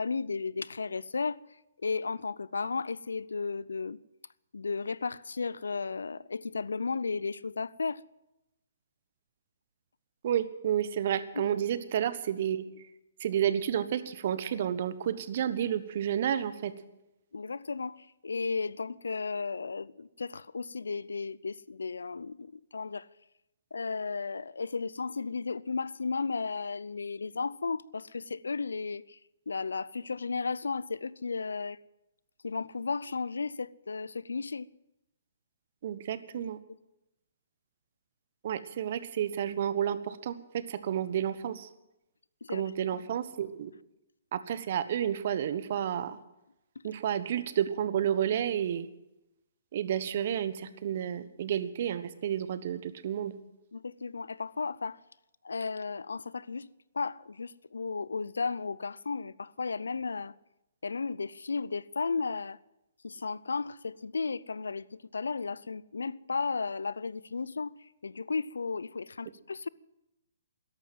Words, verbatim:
famille, des, des frères et sœurs, et en tant que parent, essayer de, de, de répartir euh, équitablement les, les choses à faire. Oui, oui, c'est vrai. Comme on disait tout à l'heure, c'est des, c'est des habitudes en fait qu'il faut ancrer dans, dans le quotidien dès le plus jeune âge en fait. Exactement. Et donc, euh, peut-être aussi des, des, des, des euh, comment dire, euh, essayer de sensibiliser au plus maximum euh, les, les enfants, parce que c'est eux les, la, la future génération, et c'est eux qui, euh, qui vont pouvoir changer cette, euh, ce cliché. Exactement. Ouais, c'est vrai que c'est, ça joue un rôle important. En fait, ça commence dès l'enfance. Ça C'est commence vrai. dès l'enfance. Et après, c'est à eux, une fois, une fois, une fois adultes, de prendre le relais et, et d'assurer une certaine euh, égalité et un respect des droits de, de tout le monde. Effectivement. Et parfois, enfin, euh, on s'attaque juste pas juste aux, aux hommes ou aux garçons, mais parfois il y a même, euh, il y a même des filles ou des femmes euh, qui sont contre cette idée. Et comme j'avais dit tout à l'heure, ils n'assument même pas euh, la vraie définition. Et du coup, il faut, il faut être un petit peu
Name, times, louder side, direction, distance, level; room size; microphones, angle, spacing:
voice 1, 0.0-1.4 1.8-4.0 4.5-8.0 11.3-11.5 17.3-23.1 23.7-29.2 29.5-31.8 32.4-34.7 42.4-42.6 42.9-43.0 53.7-55.0 55.4-56.7 57.0-60.3 60.8-62.6 63.0-67.8 68.0-69.7, left 4 dB, 80° left, 0.5 m, -34 dB
voice 2, 10.2-12.6 13.2-16.7 35.8-36.6 38.4-41.7 42.5-43.7 44.3-46.2 46.8-48.9 49.7-53.3, right 9 dB, 50° right, 1.2 m, -31 dB
13.5 x 11.5 x 9.2 m
hypercardioid pair, 135°, 0 cm